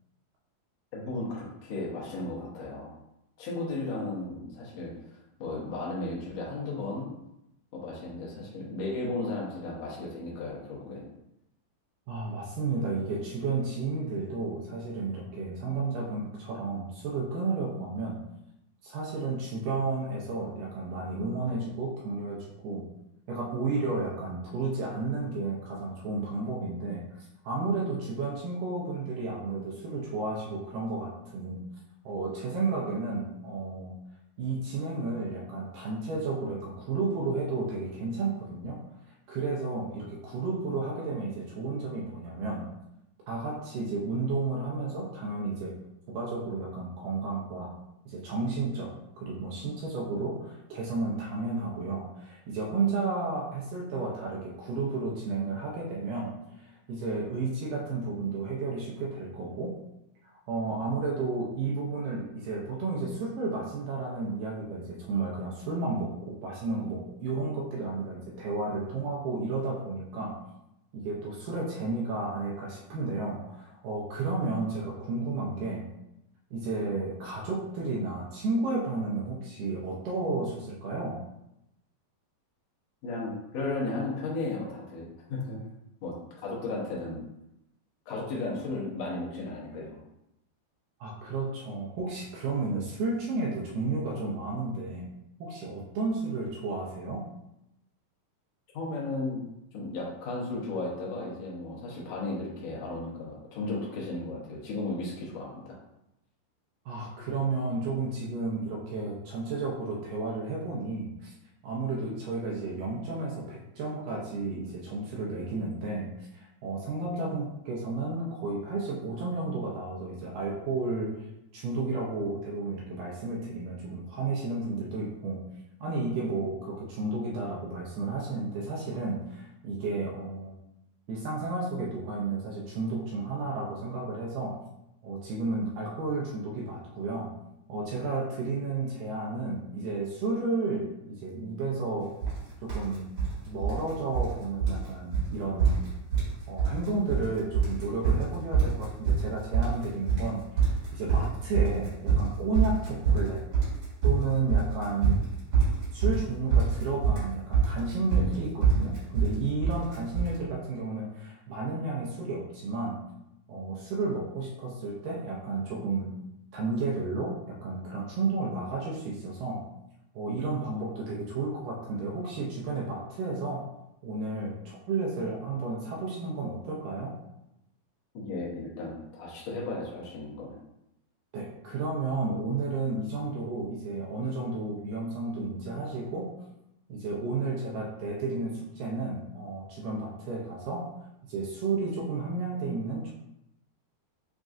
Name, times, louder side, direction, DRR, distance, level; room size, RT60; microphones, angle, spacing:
voice 1, 0.9-2.9 3.4-4.9 5.4-7.1 7.7-11.1 83.0-85.6 86.0-87.2 88.1-90.0 98.7-99.4 99.7-105.7 178.1-180.6, left 2 dB, 75° left, -5 dB, 1.5 m, -35 dB
voice 2, 12.1-18.2 18.8-22.8 23.3-27.0 27.4-31.6 32.1-33.9 34.4-38.8 39.3-42.7 43.3-45.7 46.1-47.7 48.1-59.7 60.5-70.4 70.9-75.9 76.5-81.2 91.0-95.0 95.4-97.2 106.9-111.3 111.6-116.1 116.3-121.3 121.5-125.4 125.8-130.6 131.1-134.5 135.0-137.3 137.7-142.1 142.6-143.1 143.5-145.7 146.5-150.4 150.9-153.4 154.0-155.2 155.9-163.0 163.5-166.1 166.5-169.6 170.1-173.7 174.0-177.1 181.3-186.3 186.9-190.9 191.3-193.1, right 3 dB, 75° right, -4 dB, 2.0 m, -32 dB
sound 1, 142.2-142.4 142.7-143.3 143.6-144.3 144.6-144.9 145.1-145.3 145.6-146.3 146.6-147.3 147.5-160.4, right 5 dB, 50° right, 2.3 m, -25 dB
6.1 x 2.6 x 2.4 m, 0.85 s
omnidirectional pair, 4.4 m